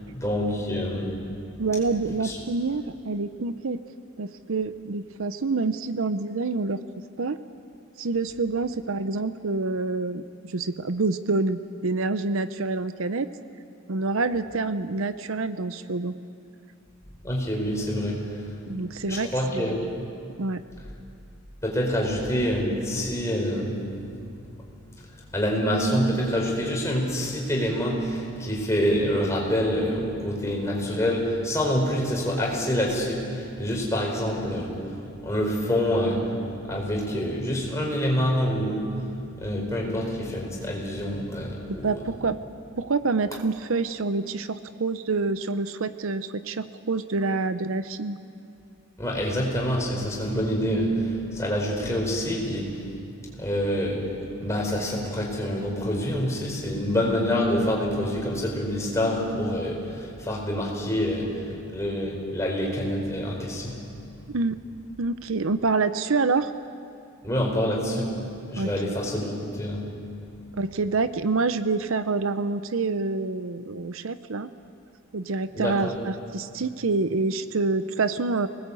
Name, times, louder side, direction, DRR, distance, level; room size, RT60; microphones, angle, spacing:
voice 1, 0.1-1.1 2.2-2.4 17.2-18.4 19.1-19.8 21.6-23.8 25.3-34.7 35.2-36.2 36.7-38.9 39.4-42.0 49.0-52.7 53.4-54.0 54.4-61.4 61.7-63.7 67.2-68.1 68.5-69.9 75.5-75.9, equal, 15° left, -2 dB, 4.6 m, -26 dB
voice 2, 1.6-3.8 4.2-6.8 7.2-7.4 8.0-13.3 13.9-16.1 18.7-19.9 20.4-20.6 41.7-42.4 42.8-48.2 64.3-64.6 65.0-66.5 68.6-68.9 70.6-74.5 75.1-78.5, right 3 dB, 70° right, 12 dB, 0.7 m, -27 dB
26.5 x 19.5 x 8.3 m, 2.5 s
head